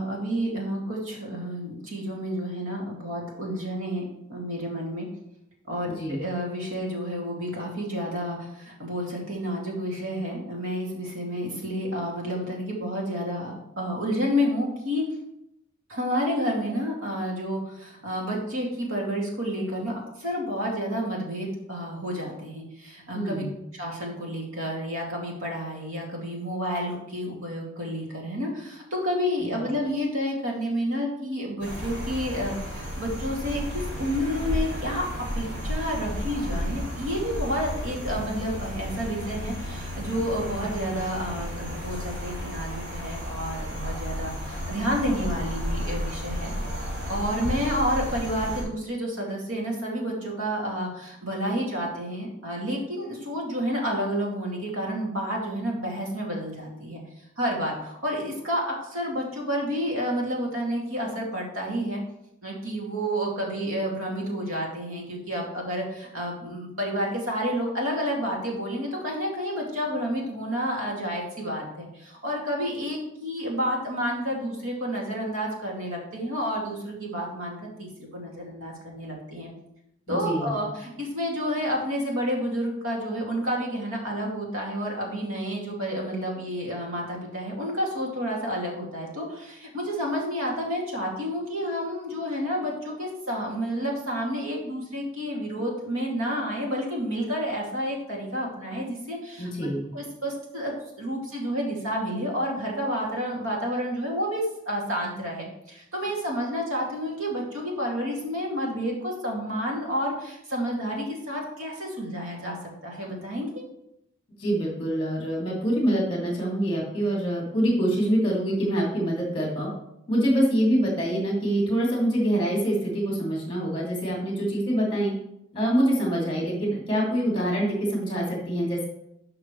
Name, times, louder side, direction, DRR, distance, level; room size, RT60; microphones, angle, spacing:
voice 1, 0.0-4.0 4.3-5.1 5.7-15.0 15.9-23.4 23.7-35.1 35.4-46.5 47.1-57.0 57.4-62.0 62.4-79.5 80.1-99.5 99.9-112.6 112.8-113.6, equal, 80° right, -2 dB, 2.5 m, -30 dB
voice 2, 5.9-6.2 23.1-23.6 80.1-80.6 99.4-99.9 114.4-119.7 120.1-125.1 125.5-128.9, right 1 dB, 25° left, -3 dB, 2.7 m, -25 dB
sound 1, 31.6-48.6, equal, 50° right, 3.1 m, -33 dB
12.0 x 5.9 x 3.3 m, 0.80 s
head